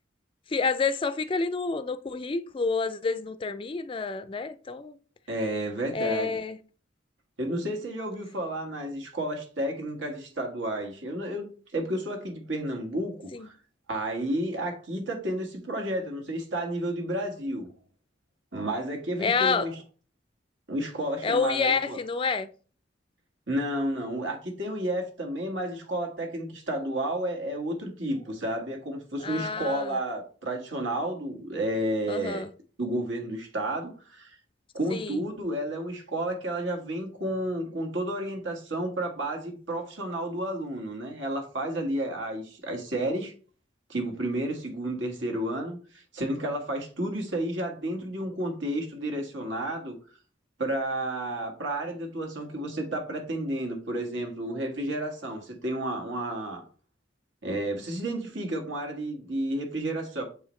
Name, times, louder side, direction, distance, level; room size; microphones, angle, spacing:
voice 1, 0.5-5.0 5.9-6.6 13.3-13.5 19.2-19.7 21.2-22.5 29.2-30.0 32.1-32.5 34.9-35.2, left 4 dB, 25° left, 0.3 m, -28 dB
voice 2, 5.3-6.4 7.4-11.5 11.7-13.6 13.9-17.7 18.5-19.8 20.7-22.0 23.5-32.4 32.8-34.4 34.7-43.3 43.9-50.0 50.6-56.6 57.4-60.2, right 1 dB, 75° right, 1.7 m, -31 dB
7.4 x 4.7 x 3.2 m
head